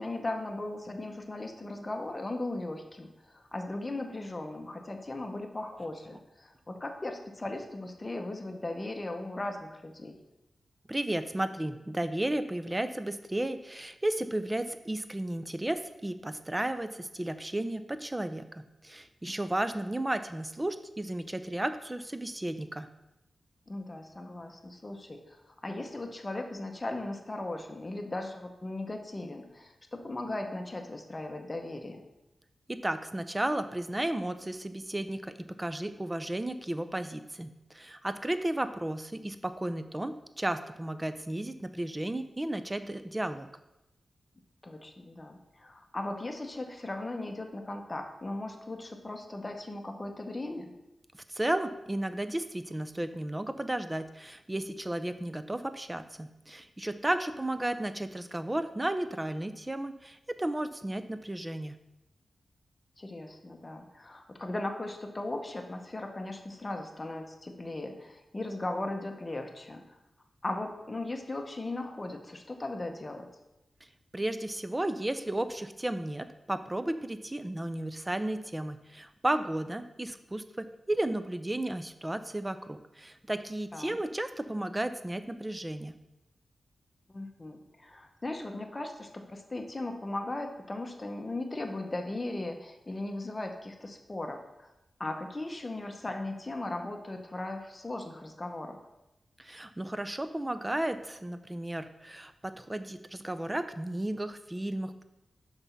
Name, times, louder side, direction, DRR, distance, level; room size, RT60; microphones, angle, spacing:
voice 1, 0.0-10.2 23.7-32.0 44.6-50.7 63.0-70.0 70.4-73.3 83.7-84.0 87.1-94.7 95.0-98.8, left 2 dB, 25° left, 4 dB, 0.7 m, -38 dB
voice 2, 10.9-18.5 18.8-22.9 32.7-37.5 37.7-43.5 51.3-61.7 74.1-85.9 99.4-105.0, right 1 dB, 15° right, 10 dB, 0.4 m, -33 dB
6.1 x 4.0 x 5.7 m, 0.94 s
wide cardioid pair, 115°, 0 cm